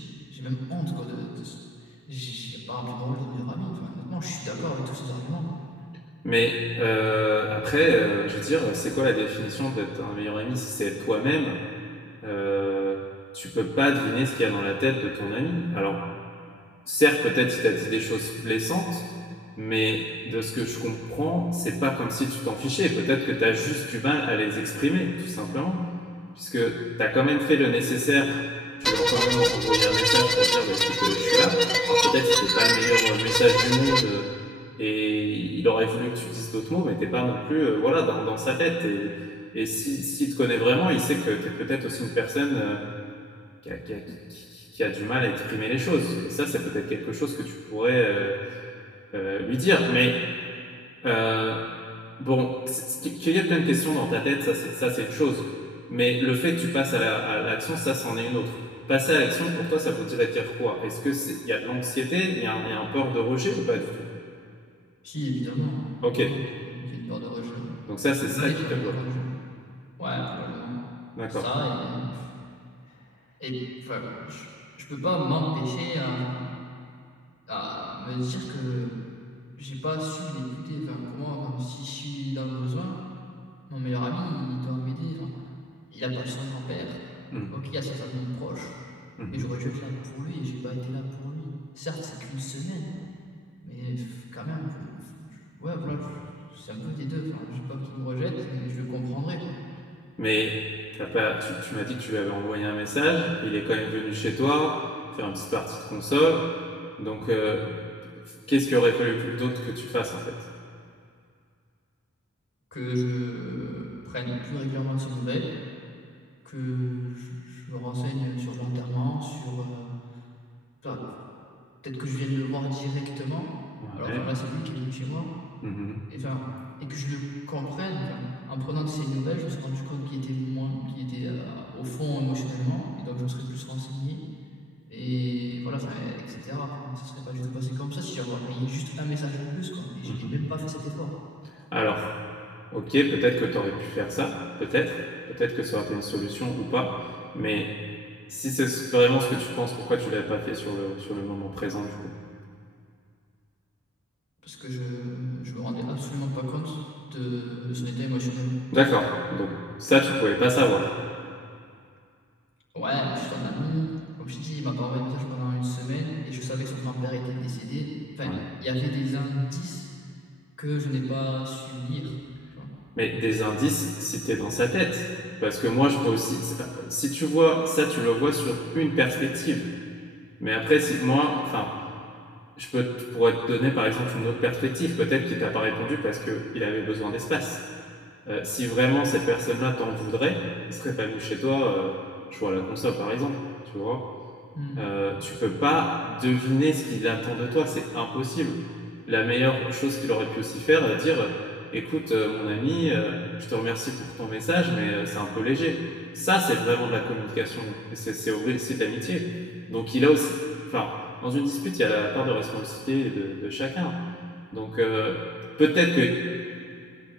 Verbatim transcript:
j'ai même honte quoi, de, de, j'ai pas un argument de meilleur ami. Enfin, honnêtement, je suis d'accord avec tous ces arguments. Mais euh, après, euh, je veux dire, c'est quoi la définition d'être un meilleur ami? Si c'est toi-même, euh, tu peux pas deviner ce qu'il y a dans la tête de ton ami. Alors, certes, peut-être il t'a dit des choses blessantes, mais de ce que je comprends, c'est pas comme si tu t'en fichais. Peut-être que tu as juste du mal à les exprimer, tout simplement. Puisque tu as quand même fait le nécessaire, tu vas quand même envoyer un message pour dire bah, que je suis là. Alors peut-être que c'était pas le meilleur message du monde et il aurait voulu que tu dises d'autres mots, mais t'es pas non plus euh, voilà, dans, dans sa tête. Et, et s'il si, si te connaît vraiment, il sait que tu es peut-être aussi une personne euh, qui, a, qui, a, qui, qui a du mal à exprimer les choses. Et ça, c'est peut-être quelque chose que tu pourrais euh, euh, lui dire. Mais euh, bon, qu'il y ait plein de questions dans ta tête, ça c'est, ça, c'est une chose. Mais le fait que tu passes à, la, à l'action, ça, c'en est une autre. Passer à l'action, pour toi, ça voudrait dire quoi? Est-ce qu'il y a de l'anxiété, il y a, y a un peur de rejet ou pas du tout? Si, évidemment. Ok. Il y a une peur de rejet. Donc ça, c'est ça qui te bloque. Ouais, probablement. D'accord. Ça, et, et enfin, je, je peux pas m'empêcher à, à me dire que j'ai pas su l'écouter. Enfin, pour moi, enfin, si je suis dans le besoin, mon meilleur ami, il doit m'aider. Enfin, il a pas besoin de mon père. Mm. Ok, il y a sa famille proche. Mm. Mais j'aurais dû être là pour lui et j'ai pas été là pour lui. Certes, c'est qu'une semaine, mais quand même, ouais, voilà, c'est un peu des deux. Enfin, j'ai pas qu'il me rejette, mais je le comprendrai. Quoi. Mais t'as pas, tu, tu m'as dit que tu lui avais envoyé un message, il est quand même venu chez toi, faire une petite partie de console. Donc, euh, qu'est-ce qu'il aurait fallu plus d'autre que tu fasses en fait? Que je prenne plus régulièrement ses nouvelles, que je me renseigne sur l'enterrement, sur. Euh, enfin, peut-être que je vienne le voir directement, ouais. Alors là c'est lui qui est venu chez moi, mm-hmm. et, enfin, et que je le comprenne. Enfin, en prenant de ses nouvelles, je me suis rendu compte qu'il était, moins, qu'il était euh, au fond émotionnellement, et donc je me serais plus renseigné, et voilà, enfin, et cetera. Ça serait pas du tout passé comme ça si j'avais envoyé juste un message de plus, quoi, et je n'ai même pas fait cet effort. Alors. Ok, peut-être que tu aurais pu faire ça, peut-être, peut-être que ça aurait été une solution ou pas, mais si c'est vraiment ce que tu penses, pourquoi tu ne l'avais pas fait sur le, sur le moment présent du coup? Parce que je ne me rendais absolument pas compte de, de son état émotionnel. D'accord, donc ça tu ne pouvais pas savoir. Ouais, je suis un ami, comme je dis, il m'a pas envoyé un message pendant une semaine et je savais que son grand-père était décédé. Enfin, il y avait des indices que je n'ai pas su lire. Mais des indices si tu es dans sa tête. Parce que moi, je peux aussi. Pas, si tu vois ça, tu le vois sur une perspective. Mais après, si moi, enfin, je peux, pourrais te donner par exemple une autre perspective. Peut-être qu'il t'a pas répondu parce qu'il avait besoin d'espace. Euh, si vraiment cette personne-là t'en voudrait, il serait pas venu chez toi, euh, jouer à la console par exemple. Tu vois, mmh. euh, tu peux pas deviner ce qu'il attend de toi. C'est impossible. La meilleure chose qu'il aurait pu aussi faire, c'est dire. Écoute, euh, mon ami, euh, je te remercie pour ton message, mais euh, c'est un peu léger. Ça, c'est vraiment de la communication. C'est, c'est aussi de l'amitié. Donc, il a aussi. Enfin, dans une dispute, il y a la part de responsabilité de, de chacun. Donc, euh, peut-être que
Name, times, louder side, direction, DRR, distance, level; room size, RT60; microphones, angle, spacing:
voice 1, 0.0-1.6 1.8-5.6 65.0-67.7 68.3-69.3 70.0-70.8 71.3-72.3 72.9-73.0 73.4-74.5 74.8-76.5 77.5-78.9 79.6-83.0 83.7-85.3 85.9-87.0 87.5-88.8 89.3-92.9 93.6-94.9 95.2-96.2 96.5-99.6 112.7-115.5 116.4-120.2 120.8-121.0 121.8-123.5 123.9-125.3 126.1-126.4 126.8-134.2 134.9-141.1 154.4-156.8 157.1-158.6 162.7-168.4 168.6-169.9 170.6-172.2 172.6-172.7 194.5-194.8, equal, 55° left, -3 dB, 5.8 m, -31 dB
voice 2, 6.2-11.6 12.2-13.0 13.3-16.0 16.9-19.0 19.6-25.9 26.3-28.4 28.8-34.3 34.8-39.1 39.5-42.8 43.6-48.3 49.1-50.2 51.0-51.6 52.2-55.4 55.9-58.5 58.9-64.0 66.0-66.4 67.9-68.9 71.2-71.4 87.3-87.5 89.2-89.3 95.8-96.0 100.2-100.6 100.9-104.8 105.2-106.5 107.0-107.7 108.5-110.4 123.8-124.3 125.6-126.0 140.1-140.2 141.7-142.1 142.7-145.0 145.3-147.0 147.3-147.7 148.3-152.1 158.7-160.9 168.2-168.4 173.0-175.0 175.4-179.7 180.4-181.7 182.6-187.6 188.3-192.0 192.3-193.4 193.7-194.1 194.8-198.6 199.1-201.4 201.7-203.2 203.5-205.8 206.1-209.3 209.7-210.3 210.7-211.0 211.2-214.0 214.5-215.2 215.6-216.1, equal, 25° left, -3 dB, 1.5 m, -25 dB
sound 1, 28.8-34.0, equal, ahead, 0.5 m, -23 dB
29.5 x 22.0 x 4.1 m, 2.2 s
head